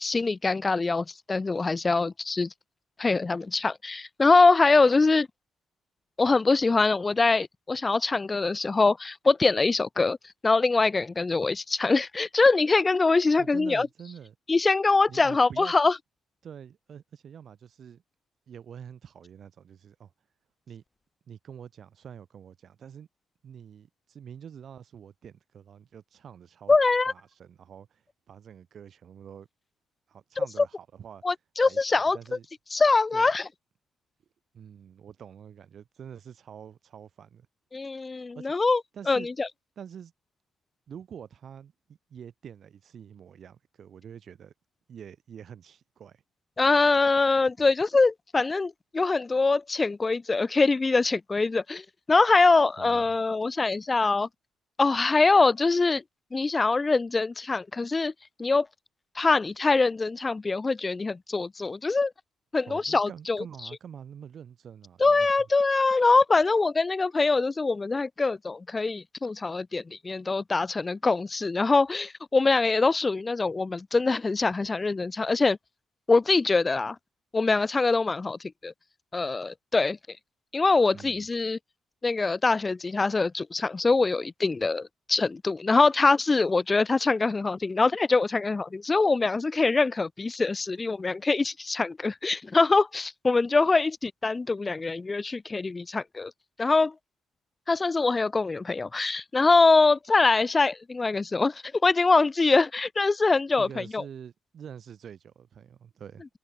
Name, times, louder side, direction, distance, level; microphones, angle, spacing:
voice 1, 0.0-2.5 3.0-5.3 6.2-10.2 10.4-13.9 14.5-15.9 26.7-27.1 30.6-30.7 31.2-32.2 32.7-33.5 37.7-38.8 39.1-39.5 46.6-54.3 54.8-56.0 56.3-58.1 58.4-58.7 59.2-62.1 62.5-63.4 65.0-75.6 76.1-77.0 77.3-78.7 79.1-80.0 80.5-81.6 82.0-96.3 96.6-96.9 97.7-104.0, left 3 dB, 25° left, 0.4 m, -23 dB
voice 2, 13.4-14.3 15.1-15.7 16.4-18.0 18.5-20.1 20.7-20.8 21.3-23.1 23.4-26.7 27.1-29.5 30.1-31.2 31.7-32.5 33.1-33.3 34.5-37.5 38.3-38.5 38.9-39.3 39.8-40.1 40.9-44.5 44.9-46.2 52.8-53.0 62.7-65.4 80.9-81.3 103.6-106.2, right 8 dB, 55° right, 5.0 m, -46 dB
cardioid pair, 90°, 0 cm